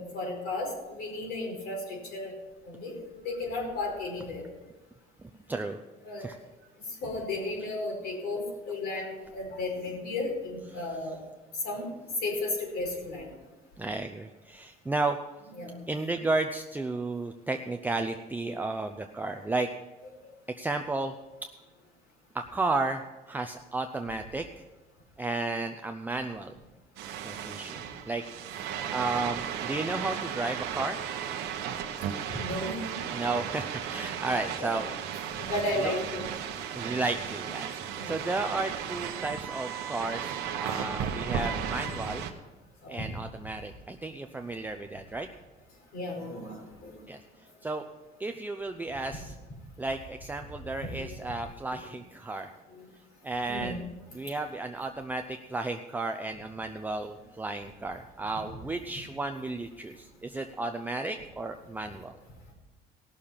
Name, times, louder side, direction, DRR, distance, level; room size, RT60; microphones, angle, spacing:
voice 1, 0.0-2.3 2.7-3.0 3.2-4.4 6.0-6.3 7.0-11.2 11.6-11.8 12.2-13.3 15.6-15.8 19.3-19.4 32.3-32.8 34.6-34.7 35.4-36.2 38.0-38.1 41.5-41.7 42.8-43.0 45.9-47.0 51.0-51.2 51.7-51.8 52.8-52.9 53.5-53.8, left 2 dB, 70° left, 0 dB, 4.7 m, -34 dB
voice 2, 5.2-5.8 6.2-6.4 7.6-7.7 8.9-9.1 10.6-11.0 13.8-15.2 15.9-19.7 20.6-21.1 21.4-21.5 22.3-24.7 25.2-26.5 27.2-28.2 28.9-31.0 33.1-35.3 35.8-35.9 36.7-37.7 38.0-42.3 42.9-45.3 47.1-47.2 47.6-47.9 48.2-49.4 49.8-52.5 53.2-53.9 54.1-62.2, right 3 dB, 10° right, 5 dB, 0.5 m, -33 dB
sound 1, 27.0-42.3, right 8 dB, 90° right, 1.2 m, -35 dB
17.0 x 6.7 x 5.6 m, 1.2 s
cardioid pair, 110°, 17 cm